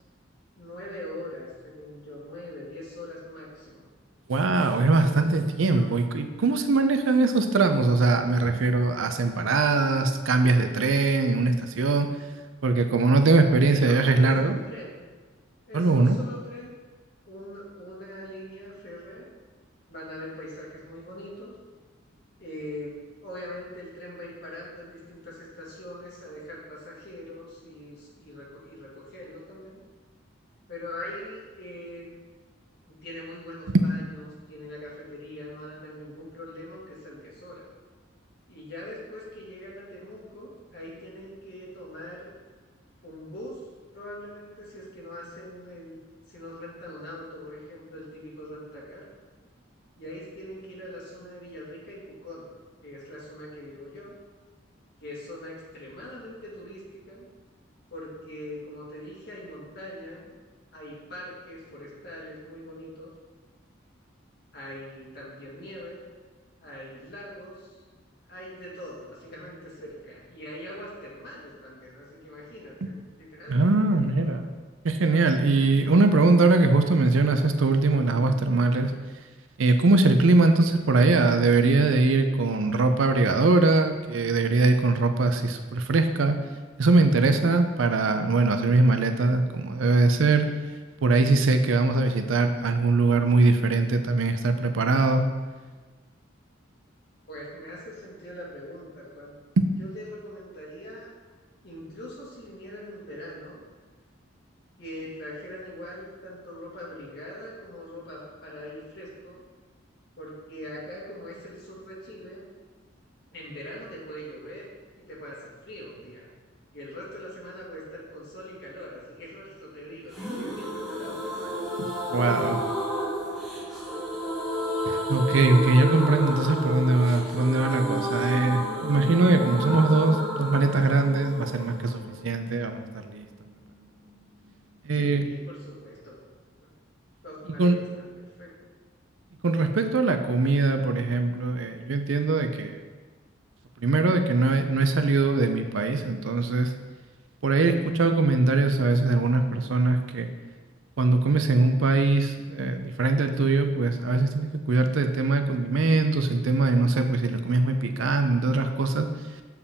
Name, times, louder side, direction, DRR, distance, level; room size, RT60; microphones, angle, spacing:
voice 1, 0.6-1.5 1.8-3.9 5.0-5.3 5.7-5.9 13.6-15.0 15.7-16.7 17.3-19.3 19.9-21.5 22.4-22.9 23.2-29.8 30.7-32.1 32.8-37.7 38.5-42.3 43.0-43.6 43.9-46.0 46.3-49.1 50.0-52.5 52.8-54.1 55.0-57.3 57.9-60.3 60.7-63.1 64.5-66.1 66.6-67.8 68.3-74.4 97.3-99.4 99.8-101.1 101.6-103.6 104.8-109.4 110.2-112.4 113.3-114.7 114.9-116.3 116.7-121.6 134.9-136.2 137.2-138.5, left 1 dB, 55° left, -5 dB, 1.8 m, -42 dB
voice 2, 4.3-12.1 12.6-14.6 15.7-16.2 33.7-33.8 72.8-72.9 73.5-74.5 74.8-78.9 79.6-86.4 86.8-90.5 91.0-95.3 99.6-99.7 122.1-122.6 124.9-133.3 134.8-135.2 137.6-137.8 139.4-142.8 143.8-146.7 147.4-150.3 151.0-159.1, right 3 dB, 85° right, 7 dB, 0.5 m, -22 dB
sound 1, 120.1-133.8 134.0-134.1 134.3-134.4, equal, ahead, 1.0 m, -31 dB
7.0 x 4.6 x 3.5 m, 1.4 s
head